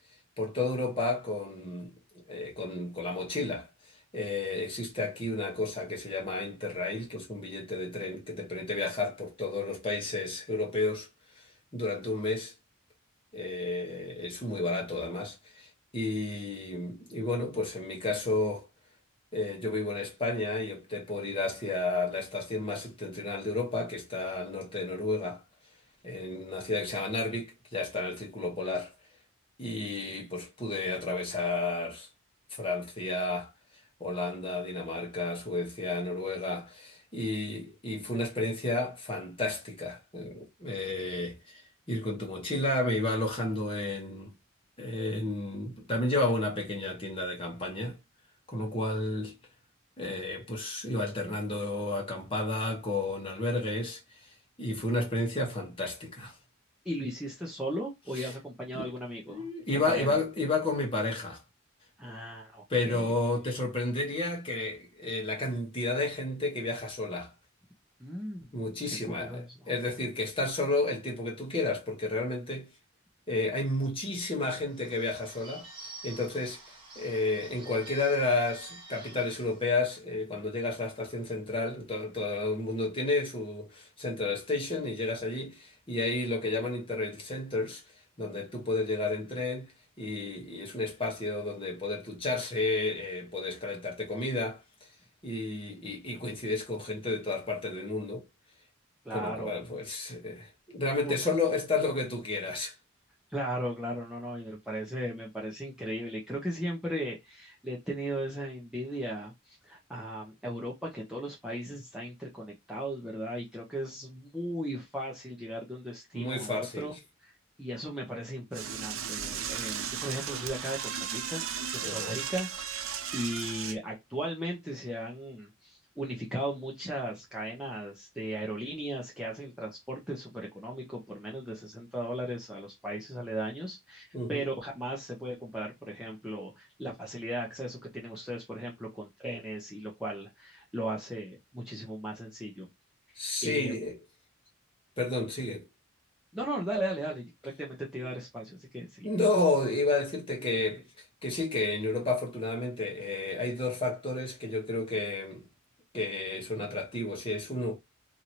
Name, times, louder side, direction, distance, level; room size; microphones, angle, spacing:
voice 1, 0.4-3.7 4.1-11.1 11.4-11.5 11.7-12.5 13.3-18.7 19.3-25.4 26.0-28.9 29.6-32.1 32.5-33.5 34.0-41.6 41.9-44.3 44.8-48.0 48.5-49.4 50.0-54.0 54.6-56.4 58.2-58.3 58.7-58.9 59.3-61.4 62.7-67.3 68.5-72.7 73.3-75.6 76.0-76.6 76.9-87.8 88.2-89.7 90.0-94.6 95.2-98.3 99.1-102.7 116.1-116.9 121.8-122.2 134.1-134.4 143.2-144.0 145.0-145.6 149.0-150.8 151.2-155.5 155.9-157.8, left 2 dB, 25° left, 1.1 m, -32 dB
voice 2, 56.8-59.5 59.9-60.2 62.0-63.1 68.0-68.5 69.1-69.4 99.0-99.5 101.0-101.2 103.3-117.0 117.6-142.7 143.4-143.8 146.3-149.1, right 1 dB, 5° right, 0.7 m, -37 dB
Bird / Bell, 74.7-79.6, right 2 dB, 25° right, 1.1 m, -48 dB
Door / Toilet flush, 118.5-123.7, right 8 dB, 75° right, 0.5 m, -35 dB
2.9 x 2.6 x 2.8 m
head